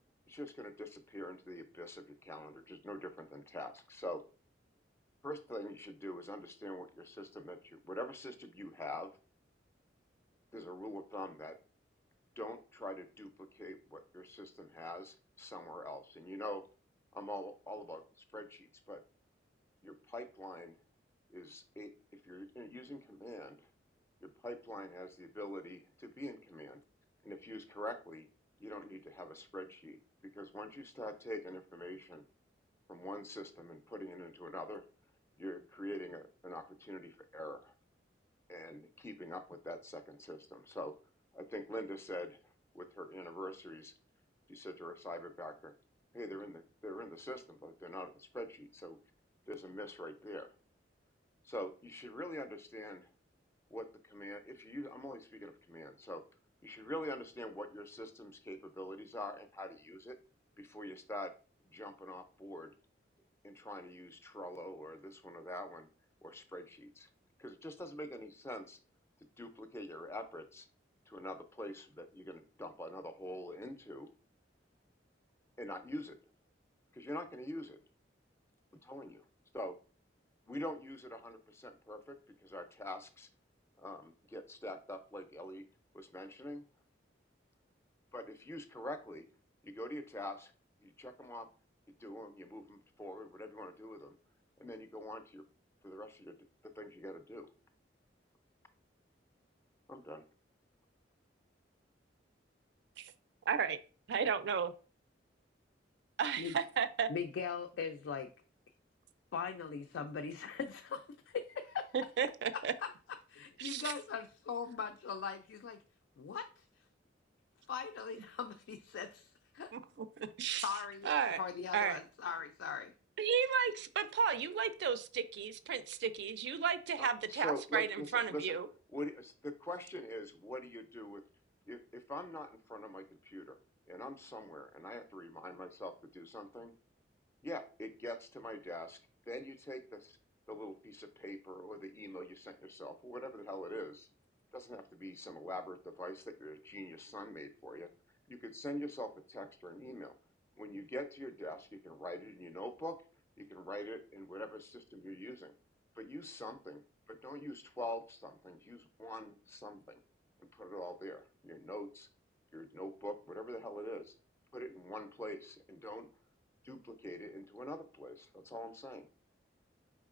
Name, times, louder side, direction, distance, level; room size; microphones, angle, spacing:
voice 1, 0.3-4.2 5.2-9.1 10.5-11.6 12.4-16.6 17.1-18.0 18.3-19.0 19.8-20.8 21.3-23.7 24.2-26.8 27.2-28.3 28.6-32.2 32.9-34.8 35.4-37.7 38.5-41.0 41.3-42.4 42.7-43.9 44.5-45.7 46.1-49.0 49.5-50.5 51.4-53.1 53.7-56.2 56.6-60.2 60.6-61.3 61.6-62.7 63.4-65.9 66.2-67.1 67.4-68.8 69.4-70.7 71.1-74.1 75.6-76.2 76.9-77.8 78.8-79.2 79.5-79.8 80.5-82.2 82.4-83.3 83.8-85.6 85.9-86.6 88.1-89.3 89.6-90.5 90.8-91.5 92.0-94.2 94.6-95.4 95.8-96.4 96.8-97.5 99.9-100.2 127.0-128.6 128.9-131.2 131.7-133.6 133.9-136.7 137.4-139.0 139.3-140.2 140.5-144.1 144.5-147.9 148.3-150.1 150.6-152.9 153.4-155.5 155.9-160.0 160.4-162.1 162.5-164.1 164.5-166.1 166.6-169.1, left 1 dB, 15° left, 0.4 m, -45 dB
voice 2, 103.5-103.8 104.1-104.7 106.2-107.1 112.2-112.3 112.6-112.7 113.6-113.9 119.7-120.1 120.4-120.7 121.0-121.4 121.7-122.0 123.2-128.7, right 7 dB, 65° right, 0.4 m, -33 dB
voice 3, 107.1-108.3 109.3-111.1 111.3-112.0 113.3-115.8 116.2-116.5 117.7-119.7 120.6-121.1 121.4-122.9, left 6 dB, 90° left, 0.3 m, -40 dB
4.8 x 3.6 x 2.4 m
head